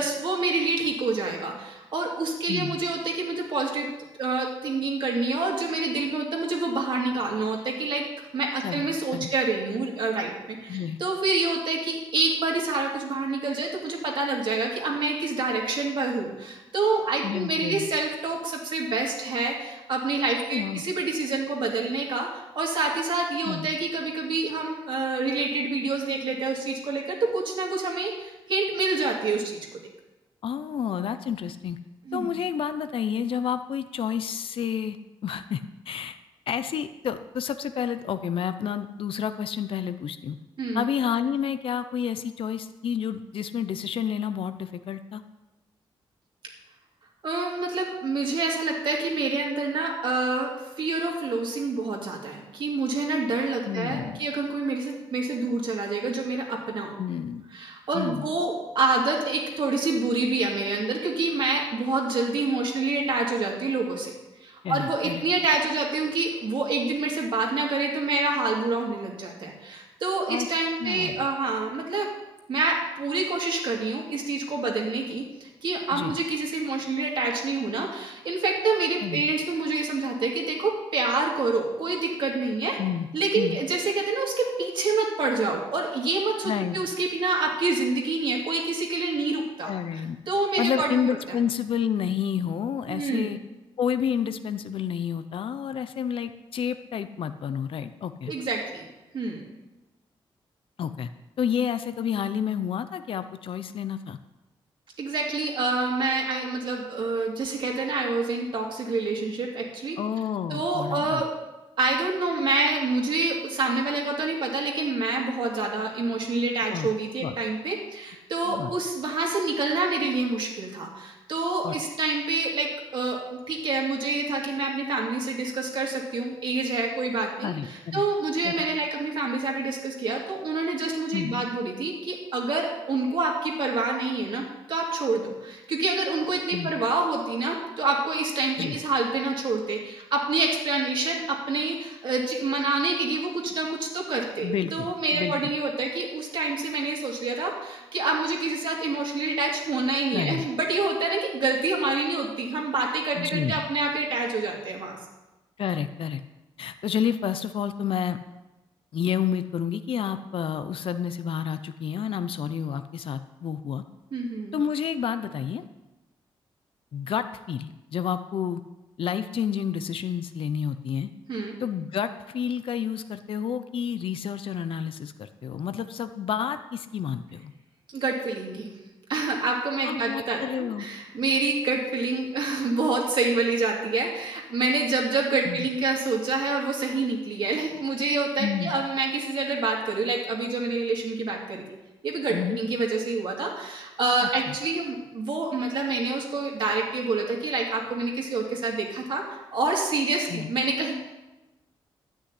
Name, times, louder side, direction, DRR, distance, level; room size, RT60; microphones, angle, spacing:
voice 1, 0.0-3.9 4.2-8.0 8.3-29.6 32.1-32.3 40.6-40.9 47.2-56.9 57.5-64.1 64.4-72.1 72.5-82.8 83.1-89.7 90.3-91.2 92.9-93.3 98.3-98.9 99.1-99.4 105.0-110.0 110.5-111.3 111.8-123.2 123.5-134.4 134.7-155.0 164.1-164.6 171.3-171.5 177.9-178.7 179.1-191.7 192.0-200.9, right 3 dB, 55° right, -1 dB, 2.7 m, -27 dB
voice 2, 8.6-9.3 10.7-11.0 17.2-17.9 20.5-20.8 23.5-23.7 30.4-31.8 32.1-35.0 35.2-36.2 36.5-40.4 40.7-45.2 53.6-54.3 57.0-57.4 57.9-58.3 64.6-65.2 70.3-70.5 70.8-71.2 75.9-76.1 79.0-79.2 82.8-83.1 83.3-83.6 86.4-86.8 89.6-90.2 90.6-93.4 93.8-98.3 100.8-101.1 101.4-104.2 110.0-111.2 116.7-116.9 117.2-117.4 118.5-118.7 121.6-121.7 127.4-128.0 128.4-128.7 131.1-131.4 136.5-136.7 138.6-138.8 144.4-145.3 150.1-150.4 153.2-153.6 155.6-156.2 156.6-158.2 158.9-163.8 164.5-165.6 166.9-168.6 169.0-171.1 171.6-177.5 179.8-180.9 185.5-185.7 188.4-188.7 192.3-192.6 194.2-194.6 200.3-200.5, left 8 dB, 70° left, 11 dB, 0.6 m, -30 dB
13.0 x 6.3 x 9.8 m, 1.0 s
wide cardioid pair, 180°, 10 cm